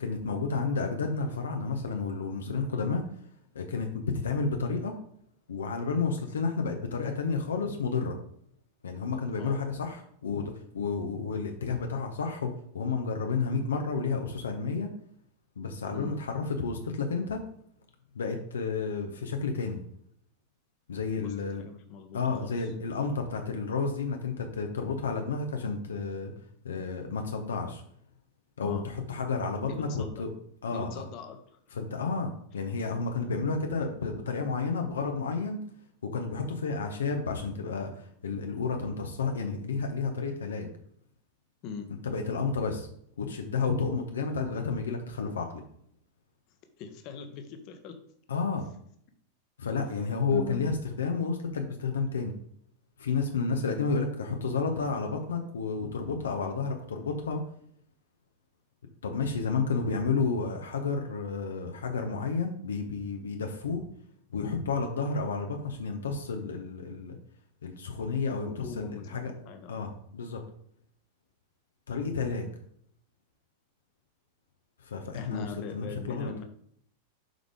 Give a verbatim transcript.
كانت موجوده عند اجدادنا الفراعنه مثلا والمصريين القدماء، كانت بتتعمل بطريقه، وعلى بال ما وصلت لنا احنا بقت بطريقه تانية خالص مضره. يعني هم كانوا بيعملوا حاجه صح و... و... والاتجاه بتاعها صح، وهم مجربينها مية مره وليها اسس علميه، بس على بال ما اتحرفت ووصلت لك انت بقت في شكل تاني. زي ال... مش مظبوطه اه زي خالص. القمطه بتاعت الراس دي، انك انت تربطها على دماغك عشان ت... ما تصدعش، او اه تحط حجر على دي بطنك وت... بتصدق، دي اه بتصدق اكتر. فانت اه يعني هي هم كانوا بيعملوها كده بطريقه معينه بغرض معين، وكانوا بيحطوا فيها اعشاب عشان تبقى ال- القوره تمتصها، يعني ليها ليها طريقه علاج. امم انت بقيت القمطه بس، وتشدها وتقمط جامد لغايه ما يجي لك تخلف عقلي. فعلا بيجيب تخلف. اه فلا يعني هو كان ليها استخدام، ووصلت لك باستخدام تاني. في ناس من الناس القديمه يقول لك حط زلطه على بطنك وتربطها، او على ظهرك وتربطها. طب ماشي، زمان كانوا بيعملوا حجر، آه، حجر معين بي بي بيدفوه ويحطوه على الظهر او على البطن عشان يمتص ال- ال- ال- السخونيه، او يمتص ال- الرطوبة مثلا الحاجه. حاجة اه. اه بالظبط، طريقه علاج. ف- فاحنا احنا ب- وصلت لنا ب- بما شكلنا. انك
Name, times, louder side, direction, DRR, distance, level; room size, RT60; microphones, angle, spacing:
voice 1, 0.0-3.0 3.5-5.0 5.5-8.1 8.8-14.9 15.6-17.4 18.1-19.8 20.9-21.6 22.1-26.3 26.6-27.8 28.6-30.3 30.6-31.0 31.7-35.6 36.0-40.7 42.0-42.9 43.2-45.6 48.3-48.7 49.6-52.3 53.0-57.4 59.0-63.8 64.3-67.2 67.6-69.3 69.7-70.4 71.9-72.5 74.8-75.5 75.7-76.3, left 4 dB, 70° left, 4 dB, 0.8 m, -31 dB
voice 2, 21.2-22.7 28.6-28.8 29.6-30.2 30.7-31.6 41.6-41.9 46.8-48.0 50.3-50.7 68.4-69.8 75.1-76.4, left 6 dB, 40° left, 7 dB, 1.0 m, -41 dB
7.5 x 5.0 x 3.5 m, 0.68 s
figure-of-eight pair, 90°, 0 cm